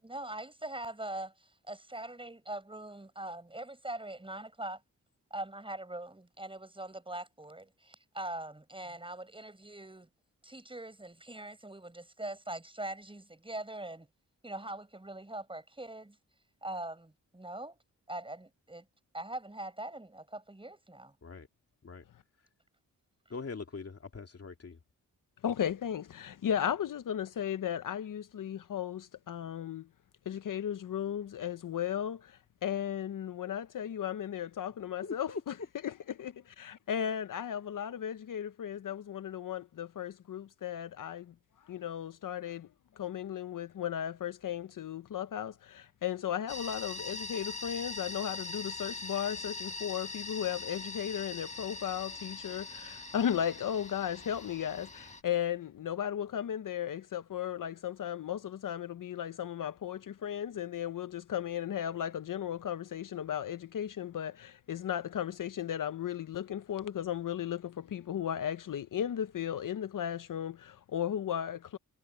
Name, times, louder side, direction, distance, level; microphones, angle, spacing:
voice 1, 0.0-4.8 5.3-10.1 10.4-14.1 14.4-16.2 16.6-17.8 18.1-18.9 19.1-21.1, right 1 dB, 15° right, 7.0 m, -42 dB
voice 2, 23.3-24.8 35.0-35.4, left 4 dB, 45° left, 2.3 m, -42 dB
voice 3, 25.4-29.9 30.3-35.5 35.8-41.3 41.6-42.7 43.0-71.8, left 9 dB, 70° left, 0.7 m, -35 dB
sound 1, 46.5-55.2, left 3 dB, 20° left, 1.5 m, -42 dB
wide cardioid pair, 105°, 34 cm